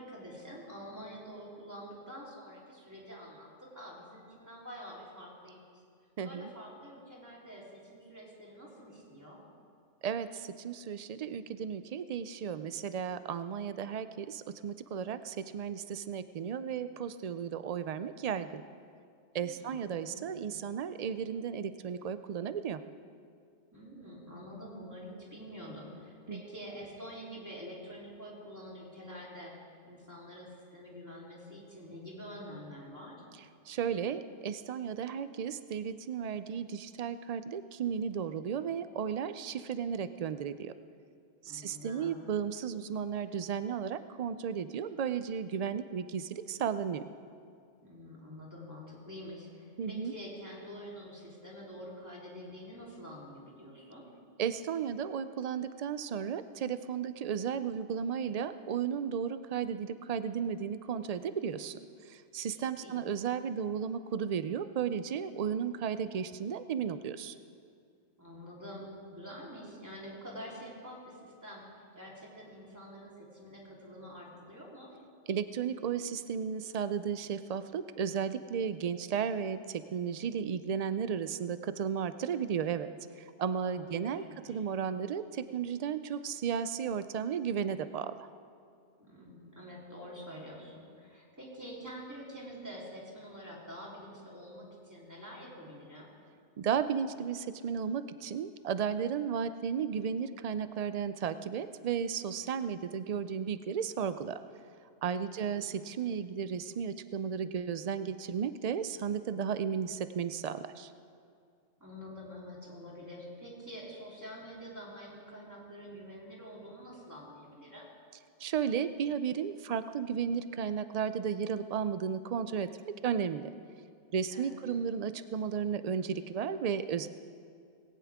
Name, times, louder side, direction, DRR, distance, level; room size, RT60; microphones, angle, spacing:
voice 1, 0.0-5.8 6.2-9.4 19.4-20.4 23.7-29.5 29.8-33.2 41.4-42.3 47.8-54.0 62.8-63.1 68.2-74.9 83.5-84.8 89.0-96.1 105.2-105.6 111.8-117.8 124.3-124.7, equal, 15° right, -5 dB, 3.4 m, -47 dB
voice 2, 6.2-6.5 10.0-18.6 19.3-22.8 26.3-26.4 33.7-40.7 41.4-47.0 49.8-50.1 54.4-67.3 75.3-82.9 83.2-88.3 96.6-104.4 105.0-110.9 118.4-122.7 123.0-123.5 124.1-127.1, right 7 dB, 85° right, 12 dB, 0.3 m, -34 dB
19.0 x 17.5 x 3.5 m, 2.3 s
omnidirectional pair, 1.2 m